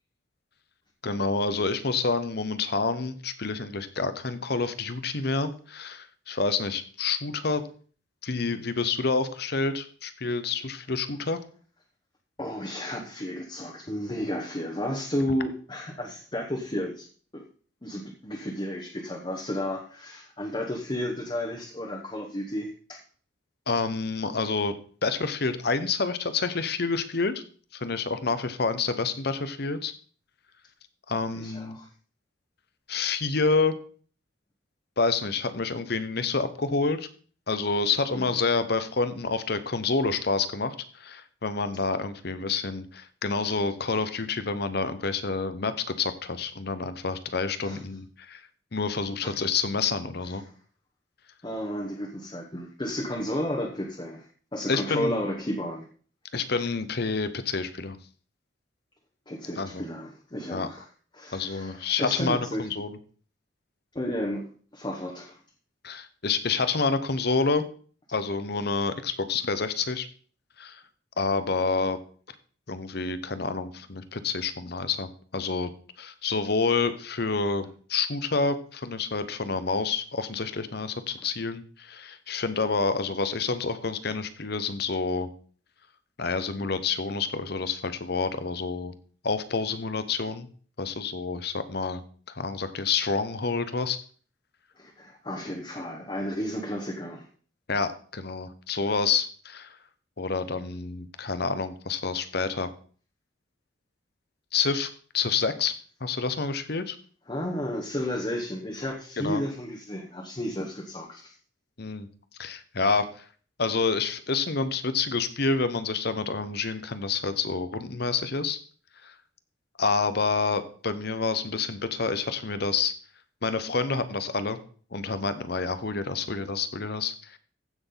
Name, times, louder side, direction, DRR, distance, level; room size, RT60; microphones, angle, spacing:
voice 1, 1.0-7.6 8.2-11.4 23.7-24.7 25.0-27.4 27.7-29.9 31.1-31.8 32.9-33.8 35.0-37.1 37.5-48.4 48.7-50.4 54.7-55.1 56.3-58.0 59.6-59.8 60.5-60.7 61.3-63.0 65.8-67.7 68.1-70.1 70.6-70.8 71.2-72.0 72.7-75.7 76.0-85.3 86.2-88.9 89.2-90.5 90.8-92.0 92.3-94.0 97.7-99.8 100.2-102.7 104.5-105.7 106.0-107.0 109.2-109.4 111.8-112.1 112.4-113.1 113.6-118.6 119.0-119.1 119.8-122.9 123.4-124.6 124.9-127.4, left 4 dB, 55° left, 11 dB, 0.9 m, -28 dB
voice 2, 12.4-17.1 17.3-17.4 17.8-23.0 31.3-31.9 38.1-38.4 47.6-47.8 49.2-49.3 51.4-54.3 54.5-55.9 59.3-60.9 61.1-62.7 63.9-65.4 94.8-97.3 107.3-111.3, left 1 dB, 25° left, -1 dB, 1.1 m, -32 dB
15.5 x 6.1 x 3.9 m, 0.43 s
head